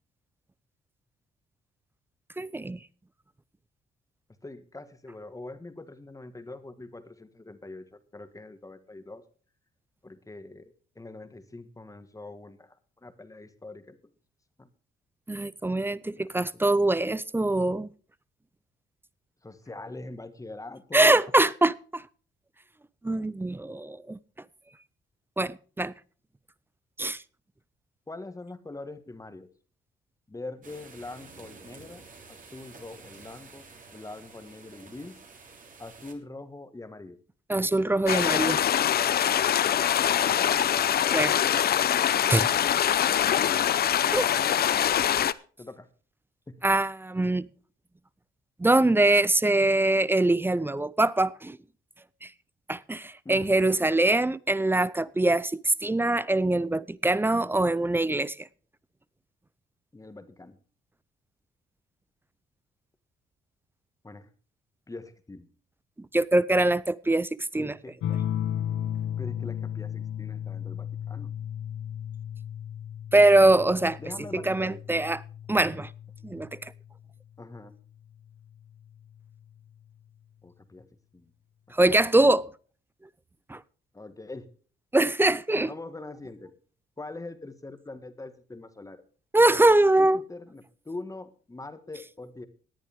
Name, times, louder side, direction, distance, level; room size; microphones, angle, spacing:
voice 1, 2.4-2.8 15.3-17.9 20.9-22.0 23.0-24.2 25.4-25.9 27.0-27.2 37.5-38.6 41.1-41.4 42.3-42.5 44.1-44.3 46.6-47.5 48.6-51.6 52.2-52.3 52.7-58.5 66.1-67.7 73.1-74.0 74.3-75.2 75.5-75.9 76.2-76.5 81.7-82.5 83.5-83.6 84.9-85.7 89.3-90.2, right 2 dB, 10° right, 0.5 m, -23 dB
voice 2, 4.4-9.2 10.0-12.8 13.0-14.0 14.6-14.7 16.0-16.3 19.4-21.2 28.1-29.5 30.3-32.0 32.3-33.6 33.9-35.2 35.8-37.2 44.4-44.7 45.6-45.9 46.5-46.6 53.2-53.6 59.9-60.6 64.0-64.3 64.9-65.5 67.6-67.9 69.2-71.3 74.0-74.8 77.4-77.7 80.4-80.9 81.1-81.3 83.9-84.5 85.7-86.5 87.0-89.0 90.0-92.5, left 2 dB, 15° left, 1.6 m, -43 dB
sound 1, 30.6-36.1, right 4 dB, 40° right, 3.0 m, -50 dB
sound 2, 38.1-45.3, left 10 dB, 50° left, 0.6 m, -24 dB
sound 3, 68.0-77.1 78.5-79.1, left 10 dB, 85° left, 1.0 m, -35 dB
18.0 x 10.0 x 3.5 m
cardioid pair, 90°, 20 cm